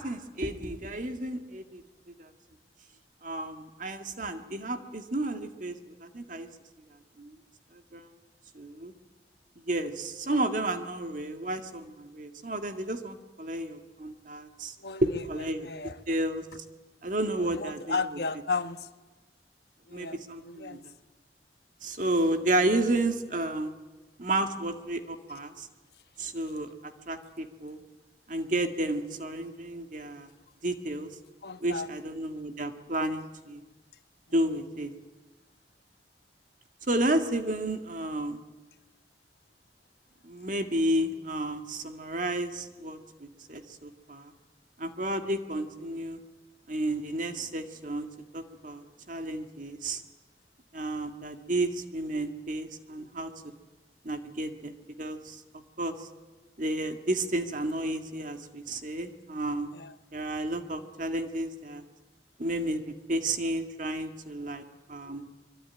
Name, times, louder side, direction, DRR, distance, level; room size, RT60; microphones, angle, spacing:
voice 1, 0.0-1.8 2.2-2.3 3.2-6.5 7.2-7.3 7.9-8.1 8.6-8.9 9.7-14.8 15.0-15.7 16.1-16.5 17.0-18.0 19.9-20.8 21.8-23.7 24.2-25.7 26.2-26.7 27.1-27.8 28.3-30.3 30.6-31.1 31.6-33.6 34.3-34.9 36.9-38.4 40.2-43.0 43.5-44.3 44.8-46.2 46.7-48.1 48.3-50.0 50.7-53.3 54.0-55.4 55.8-56.1 56.6-59.7 60.1-61.8 62.4-62.8 63.1-64.6 64.9-65.2, right 1 dB, 45° right, 6 dB, 2.0 m, -31 dB
voice 2, 14.8-16.0 17.4-18.9 19.9-20.8 31.4-31.9 59.7-59.9, left 4 dB, 65° left, 10 dB, 1.2 m, -35 dB
24.5 x 23.5 x 9.7 m, 1.2 s
head